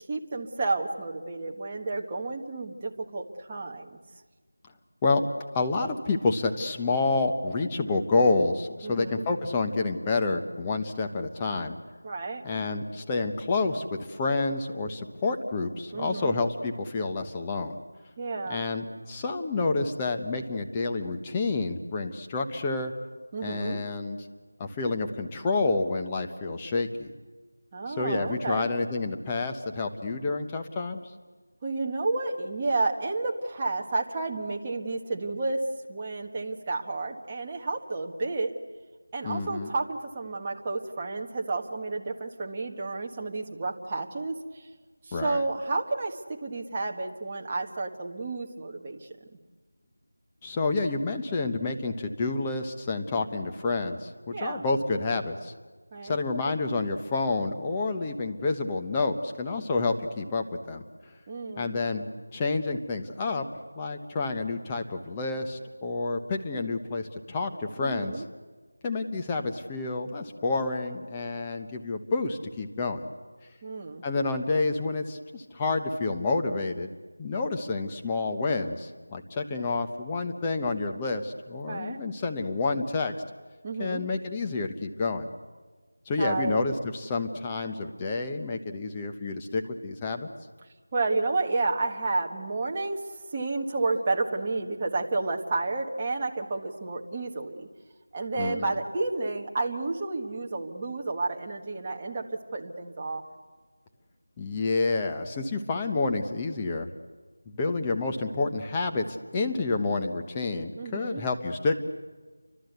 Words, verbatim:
keep themselves motivated when they're going through difficult times? Well, a lot of people set small, reachable goals so they can Hmm. focus on getting better one step at a time. Right. And staying close with friends or support groups also Hmm. helps people feel less alone. Yeah. And some notice that making a daily routine brings structure Hmm. and a feeling of control when life feels shaky. So, yeah, have Oh, you okay. tried anything in the past that helped you during tough times? Well, you know what? Yeah, in the past, I've tried making these to do lists when things got hard, and it helped a bit. And also, Hmm. talking to some of my close friends has also made a difference for me during some of these rough patches. Right. So, how can I stick with these habits when I start to lose motivation? So, yeah, you mentioned making to do lists and talking to friends, which are Yeah, both good habits. right. Setting reminders on your phone or leaving visible notes can also help you keep up with them. And Mm, then changing things up, like trying a new type of list or picking a new place to talk to friends, mm-hmm. can make these habits feel less boring and give you a boost to keep going. Mm. And then on days when it's just hard to feel motivated, noticing small wins, like checking off one thing on your list or Right. even sending one text, can Mm-hmm. make it easier to keep going. So, yeah, have you Got it. noticed if some times of day make it easier for you to stick with these habits? Well, you know what? Yeah, I have. Mornings seem to work better for me because I feel less tired and I can focus more easily. And then by the Hmm. evening, I usually use a lose a lot of energy and I end up just putting things off. Yeah, since you find mornings easier, building your most important habits into your morning routine could Mhm. help you stick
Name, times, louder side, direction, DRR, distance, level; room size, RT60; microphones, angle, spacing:
voice 1, 0.1-4.0 8.8-9.2 12.0-12.4 15.9-16.3 18.2-18.6 23.3-23.8 27.7-28.7 31.6-35.6 35.9-38.5 39.1-44.3 45.1-49.0 54.3-54.6 55.9-56.2 61.3-61.8 67.8-68.2 73.6-74.0 81.7-82.0 83.6-84.0 86.2-86.6 90.9-93.0 93.3-97.7 98.1-103.2 110.8-111.2, right 3 dB, 15° right, 0 dB, 1.5 m, -31 dB
voice 2, 5.5-11.7 12.4-17.8 18.5-22.9 23.4-24.3 24.6-27.1 27.9-31.0 39.2-39.7 45.1-45.4 50.4-55.5 56.0-60.8 61.6-62.1 62.3-63.5 63.8-68.2 68.8-73.0 74.0-76.9 77.2-83.1 83.8-85.3 86.1-90.3 98.4-98.7 104.4-106.9 107.5-111.8, left 3 dB, 10° left, 3 dB, 1.0 m, -29 dB
29.5 x 24.5 x 8.1 m, 1.4 s
figure-of-eight pair, 175°, 0 cm